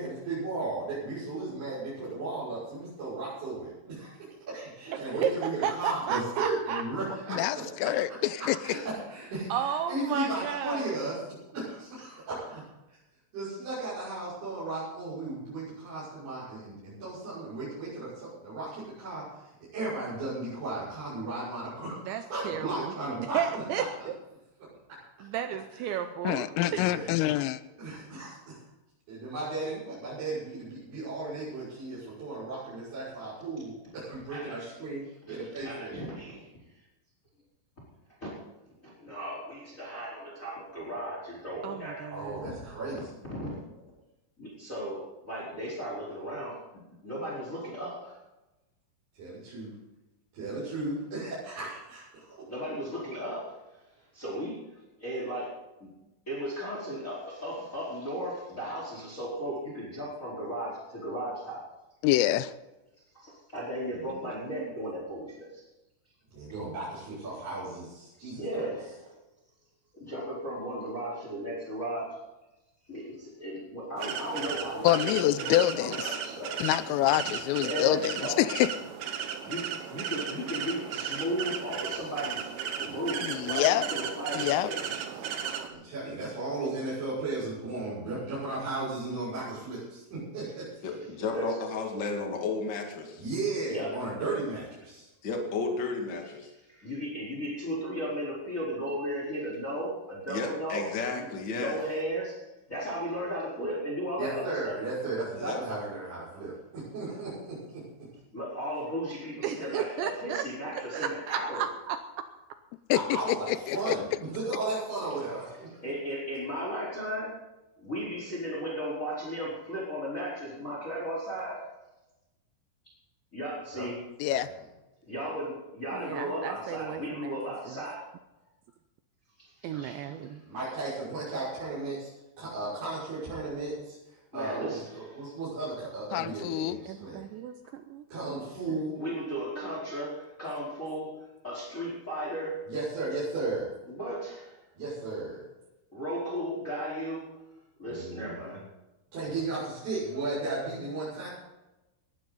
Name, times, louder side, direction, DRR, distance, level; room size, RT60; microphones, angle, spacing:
voice 1, 0.0-4.2 4.5-7.9 8.6-11.2 11.5-12.6 12.9-13.0 13.3-24.1 25.2-25.3 25.7-25.9 26.5-27.1 27.8-28.6 29.1-36.0 42.1-43.1 49.2-49.7 50.3-52.4 66.3-68.7 85.7-90.7 93.2-95.1 104.2-107.8 112.9-115.7 123.7-123.8 124.3-124.5 129.7-129.8 130.4-132.1 132.4-137.2 138.1-139.0 142.7-143.7 144.7-145.4 147.9-148.6 149.1-151.3, right 2 dB, 50° right, -12 dB, 8.3 m, -35 dB
voice 2, 4.9-6.8 9.5-10.9 22.1-22.9 23.3-24.2 25.2-26.5 26.7-26.8 41.6-42.5 64.1-64.2 64.5-64.7 109.4-110.5 110.8-112.0 125.9-127.4 129.6-130.4 136.9-138.4 138.7-138.8 139.3-139.4 139.6-139.7, right 9 dB, 85° right, 9 dB, 2.6 m, -33 dB
voice 3, 7.3-8.6 26.2-27.6 62.0-62.5 74.8-76.1 76.6-78.7 83.2-83.9 84.3-84.7 112.9-113.0 113.5-114.0 124.2-124.5 136.1-136.8, left 15 dB, 85° left, 14 dB, 3.2 m, -26 dB
voice 4, 34.3-34.7 35.2-36.3 38.2-38.3 39.0-42.2 43.0-43.9 44.4-48.2 52.5-53.6 54.1-54.6 55.0-55.9 56.3-61.6 63.1-65.6 68.4-69.1 69.9-72.2 72.9-76.6 77.6-78.5 79.4-82.5 82.8-84.8 91.2-91.6 93.7-94.0 96.7-102.4 102.7-104.8 108.3-111.6 115.8-117.4 117.8-121.6 123.3-124.0 125.0-128.0 129.4-130.4 134.3-135.2 138.4-138.5 138.9-142.6 143.9-144.6 145.9-147.3 147.8-148.6, equal, 15° left, -5 dB, 4.2 m, -35 dB
sound 1, 74.0-85.7, right 8 dB, 65° right, 2.8 m, -35 dB
voice 5, 90.8-93.2 95.2-96.5 100.3-101.8 105.4-105.6, left 4 dB, 50° left, 2 dB, 1.3 m, -33 dB
20.0 x 13.5 x 4.1 m, 0.99 s
omnidirectional pair, 5.9 m